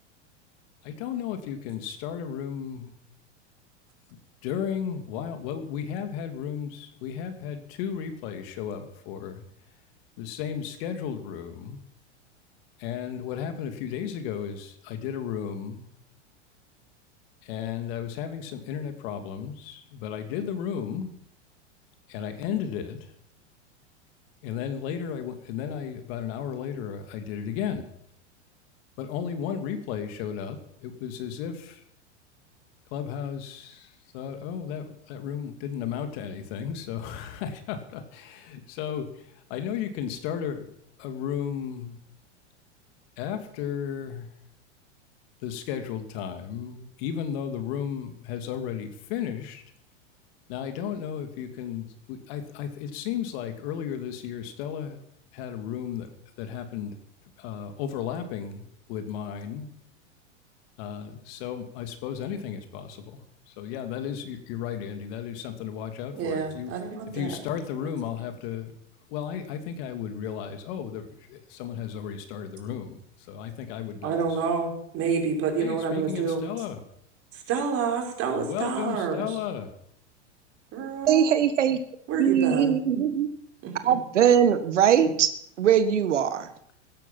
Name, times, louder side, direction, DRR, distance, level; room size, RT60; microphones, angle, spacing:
voice 1, 0.8-2.9 4.4-9.4 10.2-11.8 12.8-15.8 17.4-21.1 22.1-23.0 24.4-27.9 29.0-31.8 32.9-40.7 41.0-42.0 43.2-44.3 45.4-49.6 50.5-55.0 55.3-56.1 56.4-57.0 57.4-59.7 60.8-63.2 63.5-66.7 67.1-68.8 69.1-73.0 73.3-74.4 75.6-76.8 78.3-79.7, left 8 dB, 55° left, 7 dB, 2.9 m, -34 dB
voice 2, 66.1-67.3 74.0-76.4 77.3-79.3 80.7-81.3 82.1-82.8 83.6-83.9 85.0-85.1, right 5 dB, 40° right, 2 dB, 5.2 m, -28 dB
voice 3, 81.1-81.8 82.2-83.3 83.8-85.3 85.6-86.5, right 9 dB, 85° right, 10 dB, 1.6 m, -21 dB
16.0 x 13.5 x 6.0 m, 0.69 s
hypercardioid pair, 110°, 35 cm